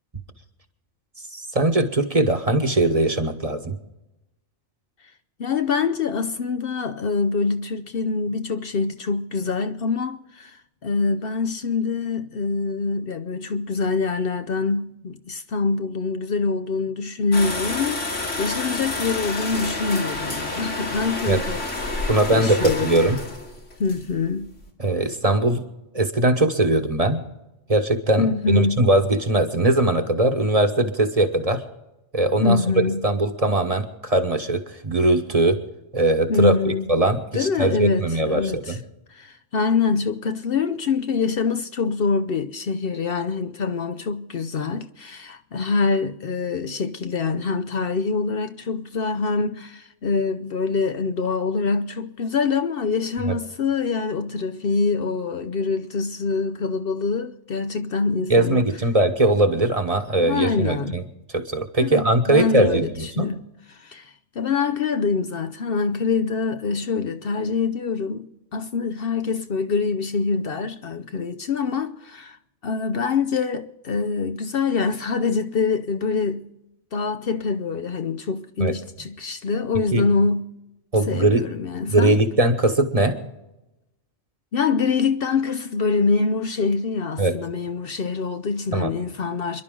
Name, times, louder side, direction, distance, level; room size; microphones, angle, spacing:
voice 1, 1.3-3.8 21.3-21.4 22.1-23.2 24.8-25.6 25.9-27.2 27.7-31.6 32.1-32.6 33.0-35.6 35.9-38.8 53.3-53.4 58.3-61.0 61.3-63.3 78.6-78.7 79.9-80.0 80.9-81.5 81.9-83.2 87.2-87.3 88.7-88.9, right 2 dB, 30° right, 1.2 m, -20 dB
voice 2, 5.4-10.6 10.8-21.7 22.3-23.0 23.8-24.6 28.2-28.9 32.4-33.1 36.3-36.9 37.3-38.8 39.1-58.7 60.2-61.0 61.8-72.4 72.6-76.5 76.9-80.5 81.1-82.1 84.5-89.6, left 4 dB, 55° left, 0.8 m, -25 dB
sound 1, 17.3-24.7, left 2 dB, 90° left, 2.7 m, -29 dB
27.5 x 11.5 x 3.8 m
omnidirectional pair, 1.2 m